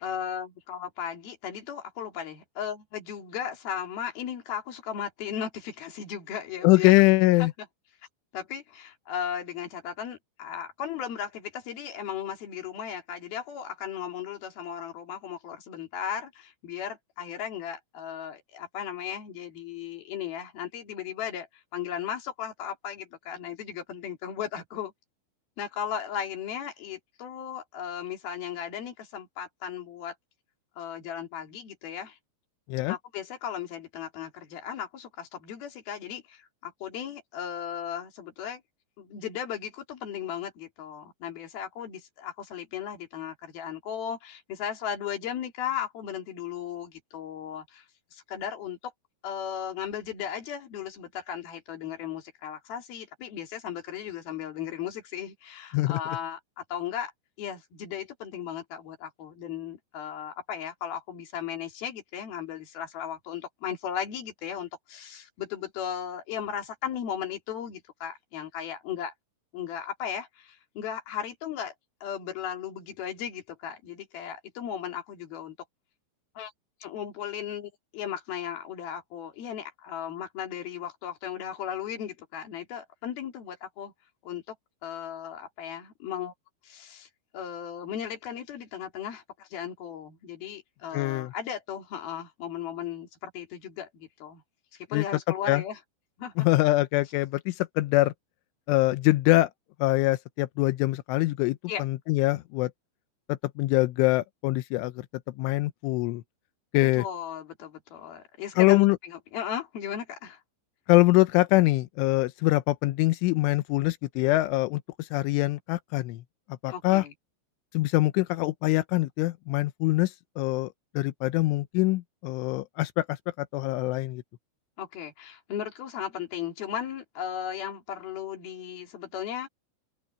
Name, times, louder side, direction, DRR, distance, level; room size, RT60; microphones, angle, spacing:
voice 1, 0.0-6.9 8.3-21.5 21.7-24.9 25.6-30.1 30.8-32.2 32.9-38.6 39.0-47.8 48.1-48.9 49.2-57.1 57.4-69.1 69.5-71.7 72.0-75.6 76.4-76.5 76.8-83.9 84.2-84.4 84.8-86.3 86.6-87.1 87.3-94.4 94.7-95.8 96.2-96.5 101.7-101.8 106.9-110.4 116.7-117.1 124.8-129.5, left 9 dB, 55° left, 4.5 m, -36 dB
voice 2, 6.6-7.5 32.7-33.0 55.7-56.0 90.9-91.3 94.9-95.0 95.5-95.6 96.4-98.1 98.7-99.5 99.8-102.7 103.3-105.1 105.4-106.2 106.7-107.0 108.6-109.0 110.9-116.2 116.6-117.0 117.7-124.2, left 19 dB, 85° left, 3.2 m, -24 dB
open air
omnidirectional pair, 5.5 m